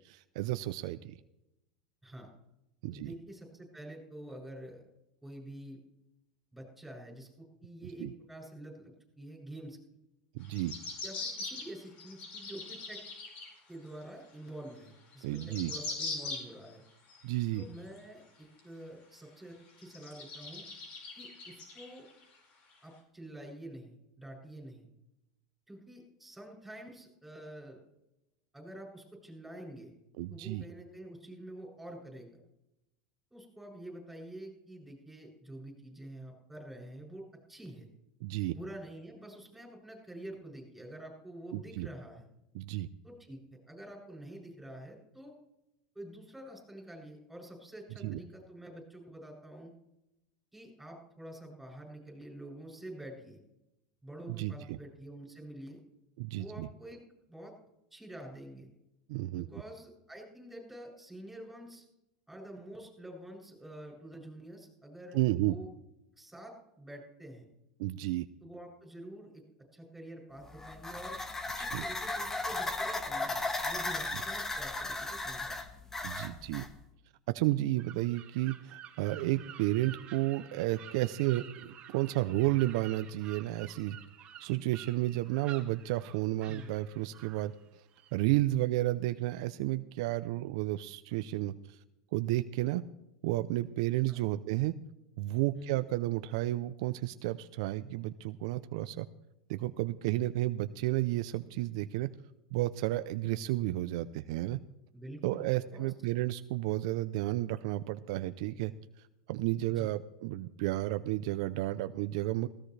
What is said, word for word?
As a society? हाँ, जी। देखिए सबसे पहले तो अगर कोई भी बच्चा है जिसको कि ये एक जी। प्रकार से लत लग चुकी है गेम्स की जी। या फिर किसी भी ऐसी चीज़ की जो कि टेक के द्वारा इन्वॉल्व है, जिसमें टेक जी। थोड़ा-सा भी इन्वॉल्व हो रहा है। जी। तो जी। मैं एक सबसे अच्छी सलाह देता हूँ कि उसको आप चिल्लाइए नहीं, डाँटिए नहीं क्योंकि समटाइम्स अ, अगर आप उसको चिल्लाएँगे, तो वो जी। कहीं न कहीं उस चीज़ में वो और करेगा। तो उसको आप ये बताइए कि देखिए जो भी चीज़ें हैं आप कर रहे हैं वो अच्छी है, जी। बुरा नहीं है, बस उसमें आप अपना करियर को देखिए। अगर आपको वो दिख जी। रहा है, जी। तो ठीक है, अगर आपको नहीं दिख रहा है तो कोई दूसरा रास्ता निकालिए और सबसे अच्छा जी। तरीका तो मैं बच्चों को बताता हूँ कि आप थोड़ा-सा बाहर निकलिए, लोगों से बैठिए, बड़ों के जी। पास भी जी। बैठिए, उनसे मिलिए। जी। वो जी। आपको एक बहुत अच्छी राह देंगे हुँ, हुँ, हुँ। Because I think that the senior ones are the most loved once a, to the juniors अगर हुँ, हुँ। वो साथ बैठते हैं, जी। तो वो आपको ज़रूर एक अच्छा करियर पाथ बताएँगे और किस तरीके से उसको रिकवर करना है, वो भी आपको बहुत प्यार तरीके से समझाएँगे। जी, जी। अच्छा, मुझे ये बताइए कि अ, एक पेरेंट को अ, कैसे कौन-सा रोल निभाना चाहिए ना ऐसी सिचुएशन में जब ना वो बच्चा फ़ोन हुँ, माँगता है, फिर उसके बाद रील्स वग़ैरह देखना, ऐसे में क्या रो मतलब सिचुएशन को देख के ना वो अपने पेरेंट्स हाँ, जो होते हैं, वो हुँ, क्या कदम उठाए, वो कौन-से स्टेप्स उठाए कि बच्चों को ना थोड़ा-सा देखो कभी कहीं न कहीं बच्चे ना ये सब चीज़ देख के ना बहुत सारा एग्रेसिव भी हो जाते हैं, है ना? तो बिल्कुल, ऐसे में बिकॉज़ पेरेंट्स को बहुत ज़्यादा ध्यान रखना पड़ता है, ठीक है? अपनी जी, जगह ब प्यार, अपनी जगह डाँट, अपनी जगह म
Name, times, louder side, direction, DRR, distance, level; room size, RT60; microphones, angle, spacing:
voice 1, 0.0-1.1 2.8-3.1 8.0-8.1 10.3-10.7 15.2-15.7 17.2-17.6 30.2-30.6 38.2-38.5 41.5-41.9 42.5-42.9 48.0-48.2 54.3-54.8 56.2-56.7 59.1-59.5 65.1-65.6 67.8-68.3 71.6-71.8 76.0-76.7 77.3-84.0 84.4-87.5 88.1-91.8 92.1-92.8 93.2-94.8 95.2-99.1 99.5-102.1 102.5-104.6 105.2-108.7 109.3-112.5, right 16 dB, 70° right, 12 dB, 0.5 m, -32 dB
voice 2, 2.9-4.8 5.2-5.8 6.5-9.8 11.0-13.0 13.7-16.8 17.6-20.7 21.1-22.0 22.8-24.9 25.7-27.8 28.5-29.9 30.3-32.4 33.3-37.9 38.5-42.3 43.0-45.3 45.9-49.7 50.5-53.4 54.0-55.8 56.3-57.0 57.3-57.5 57.9-58.7 59.3-61.8 62.3-65.7 66.2-67.5 68.4-69.4 69.7-71.2 71.6-75.6 86.5-86.7 94.1-94.2 95.5-95.8 104.9-105.9 109.7-109.9, right 1 dB, 5° right, -2 dB, 7.4 m, -47 dB
sound 1, 10.4-13.5 14.0-14.1 14.9-15.0 15.1-16.7 17.1-18.0 18.6-18.7 19.2-19.3 19.8-22.2 22.7-22.8, left 3 dB, 50° left, 5.1 m, -41 dB
sound 2, 70.4-76.7, left 2 dB, 15° left, 1.4 m, -36 dB
sound 3, 77.8-88.1, right 10 dB, 40° right, 1.7 m, -51 dB
19.5 x 17.0 x 3.3 m, 0.91 s
supercardioid pair, 125°, 3 cm